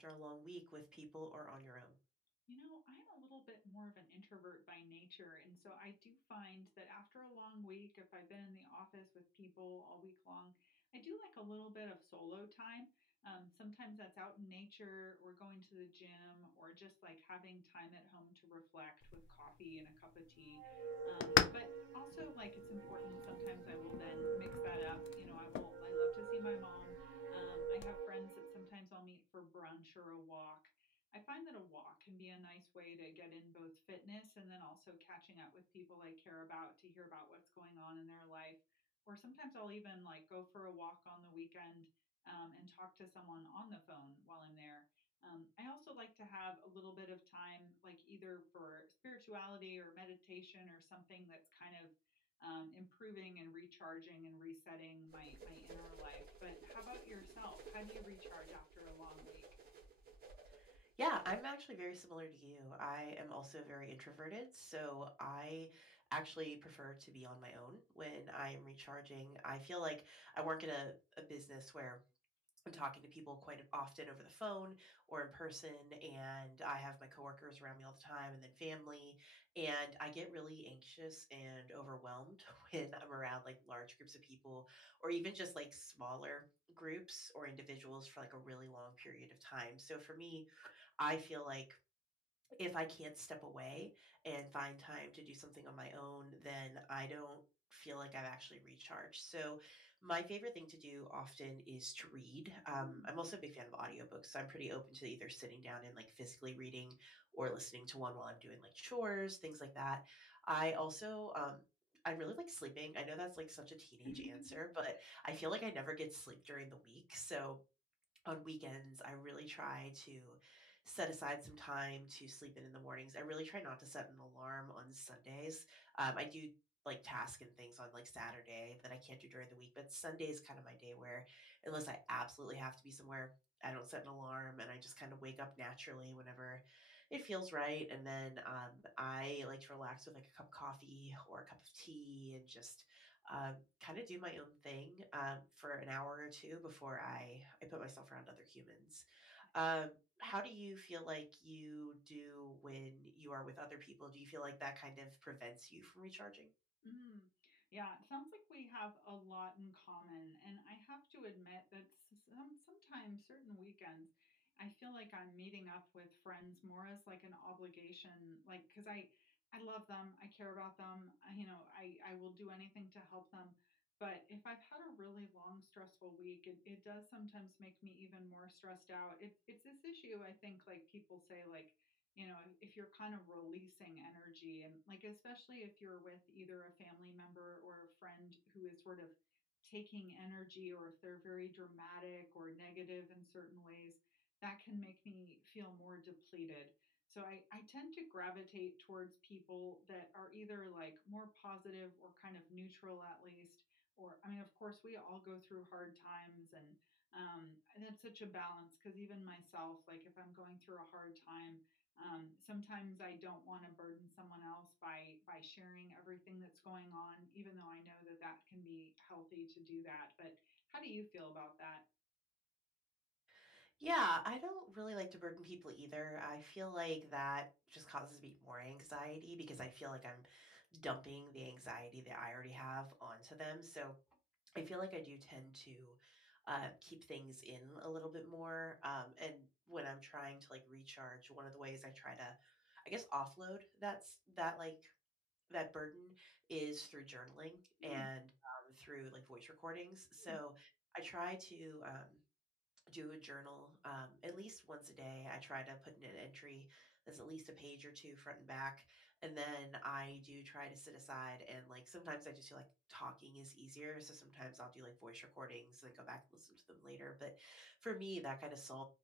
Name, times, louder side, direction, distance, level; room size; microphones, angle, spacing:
voice 1, 0.0-1.9 60.5-72.0 72.7-86.4 86.8-91.6 92.6-97.4 97.7-111.6 112.0-114.1 114.5-117.6 118.2-126.5 126.8-133.3 133.6-156.5 223.3-233.9 234.5-244.9 245.5-250.7 250.9-252.2 252.9-262.6 262.9-268.8, right 1 dB, 5° right, 0.9 m, -48 dB
voice 2, 2.5-38.6 39.1-41.9 42.2-44.8 45.2-51.9 52.4-59.4 102.8-103.1 114.0-114.6 156.8-173.5 174.0-181.6 182.2-189.1 189.6-193.9 194.4-211.6 212.0-221.8 247.8-248.1 250.2-250.4, left 2 dB, 50° left, 1.0 m, -54 dB
sound 1, 19.0-28.0, left 10 dB, 70° left, 0.4 m, -44 dB
sound 2, 20.5-28.7, right 5 dB, 80° right, 0.5 m, -46 dB
sound 3, 55.1-61.4, right 4 dB, 50° right, 0.8 m, -57 dB
2.4 x 2.2 x 2.7 m
cardioid pair, 90°, 20 cm